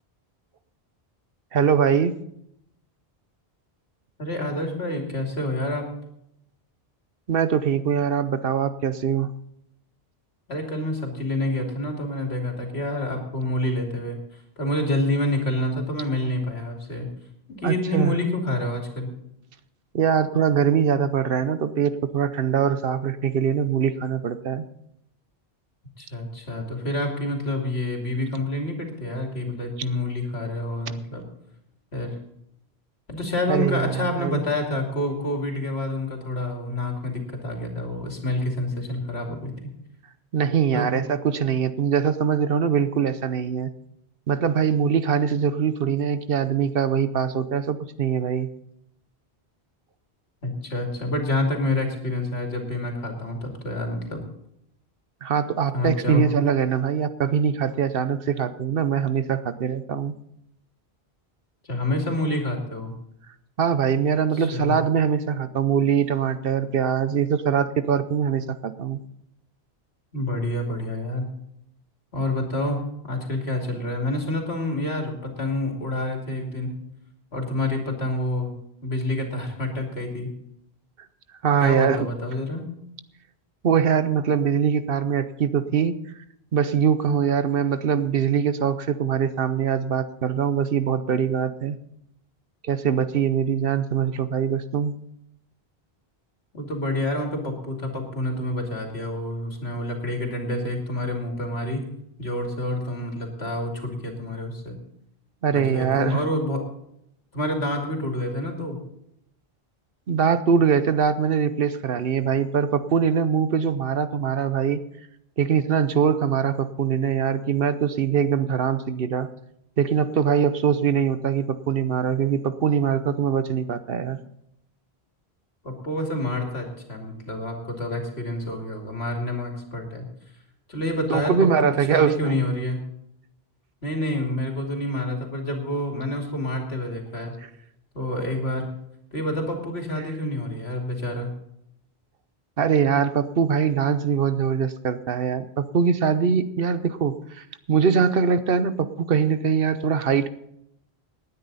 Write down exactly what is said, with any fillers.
Hello भाई। अरे आदर्श भाई, कैसे हो यार आप? मैं तो ठीक हूँ यार, आप बताओ आप कैसे हो। अरे कल मैं सब्जी लेने गया था ना, तो मैंने देखा था कि यार आपको मूली लेते हुए, पर मुझे जल्दी में निकलना था तो मैं मिल नहीं पाया आपसे। कि इतनी अच्छा। मूली क्यों खा रहे हो आजकल? यार थोड़ा गर्मी ज्यादा पड़ रहा है ना, तो पेट को थोड़ा ठंडा और साफ रखने के लिए ना मूली खाना पड़ता है। अच्छा अच्छा, तो फिर आपकी मतलब ये बीवी कंप्लेन नहीं करती यार कि मतलब इतनी मूली खा रहे हो? और मतलब फिर तो शायद अरे उनका, अच्छा आपने यार। बताया था को कोविड के बाद उनका थोड़ा वो नाक में दिक्कत आ गया था, वो स्मेल की सेंसेशन खराब हो गई थी। नहीं तो यार, ऐसा कुछ नहीं है, तुम जैसा समझ रहे हो ना, बिल्कुल ऐसा नहीं है। मतलब भाई, मूली खाने से जरूरी थोड़ी ना है कि आदमी का वही पास होता है, ऐसा कुछ नहीं है भाई। अच्छा अच्छा, बट जहाँ तक मेरा एक्सपीरियंस है, जब भी मैं खाता हूँ तब तो यार मतलब हाँ, तो आपका हाँ, एक्सपीरियंस जब अलग है ना भाई, आप कभी नहीं खाते, अचानक से खाते हो ना, मैं हमेशा खाते रहता हूँ। अच्छा, हमेशा मूली खाते हो? हाँ भाई, मेरा मतलब अच्छा सलाद में हमेशा खाता हूँ, मूली टमाटर प्याज ये सब सलाद के तौर पे मैं हमेशा खाता हूँ। बढ़िया बढ़िया यार। और बताओ, आजकल क्या चल रहा है? मैंने सुना तुम यार पतंग उड़ा रहे थे एक दिन, और तुम्हारी पतंग वो बिजली के तार में अटक गई थी। हाँ क्या हुआ यार। था बताओ जरा। वो यार मतलब बिजली के तार में अटकी तो थी। बस यूं कहो यार, मैं मतलब बिजली के शौक से तुम्हारे सामने आज बात कर रहा हूँ, बस ये बहुत बड़ी बात है। कैसे बची है मेरी जान, समझ लो भाई बस तुम। वो तो बढ़िया यार, वहाँ पे पप्पू था, पप्पू ने तुम्हें बचा दिया। वो उसने वो लकड़ी के डंडे से एक तुम्हारे मुंह पे मारी जोर से, और तुम मतलब था वो छूट गया तुम्हारे उससे। अरे बच गए तुम, यार। और वो बहुत, तुम्हारे दांत भी टूट गए थे ना तो। दांत टूट गए थे, दांत मैंने रिप्लेस करा लिए भाई, पर पप्पू ने ना मुंह पे जो मारा तो मारा भाई। लेकिन इतना जोर का मारा पप्पू ने ना यार, कि मैं तो सीधे एकदम धड़ाम से गिरा। लेकिन अब तो भाई अफसोस भी नहीं होता कि पप्पू ने मारा, क्योंकि पप्पू नहीं मारता तो मैं बच नहीं पाता यार। पप्पू वैसे मारता अच्छा है, मतलब आपको तो अब एक्सपीरियंस हो गया होगा, मारने में एक्सपर्ट है। चलो ये बताओ तुमको यार, भी पप्पू मारा की था क्या शादी क्यों उसने? नहीं हो रही है? नहीं नहीं, मेरे को तो नहीं मारा था, पर जब वो मैंने उसको मारते हुए देखा है तो एक बार। तो ये बता, पप्पू की शादी क्यों नहीं हो रही है यार बेचारा? अरे यार, पप्पू भाई डांस भी बहुत जबरदस्त करता है यार, पप्पू की शादी। यार देखो, मुझे जहां तक लगता है ना, पप्पू कहीं ना कहीं यार थोड़ा हाइट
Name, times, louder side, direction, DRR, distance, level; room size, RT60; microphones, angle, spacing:
voice 1, 1.5-2.2 7.3-9.3 17.6-18.2 19.9-24.6 33.5-34.4 40.3-43.7 44.3-48.5 55.2-60.1 63.6-69.0 81.4-82.1 83.6-86.0 86.5-91.8 92.6-94.9 105.4-106.2 110.1-114.8 115.4-119.3 119.8-124.2 131.1-132.3 142.6-150.3, right 7 dB, 65° right, 12 dB, 0.9 m, -22 dB
voice 2, 4.2-5.9 10.5-17.1 17.6-19.1 26.0-31.2 31.9-32.2 33.1-39.5 40.7-40.9 50.4-54.2 55.7-56.2 61.7-62.9 64.3-64.8 70.1-71.3 72.1-76.7 77.3-78.5 78.8-80.3 81.6-82.7 96.5-101.9 102.2-104.8 105.5-106.6 107.3-108.8 125.6-130.1 130.7-132.8 133.8-137.3 137.9-138.7 139.1-141.3, left 1 dB, 80° left, 2 dB, 2.9 m, -28 dB
19.0 x 9.6 x 4.0 m, 0.75 s
omnidirectional pair, 1.1 m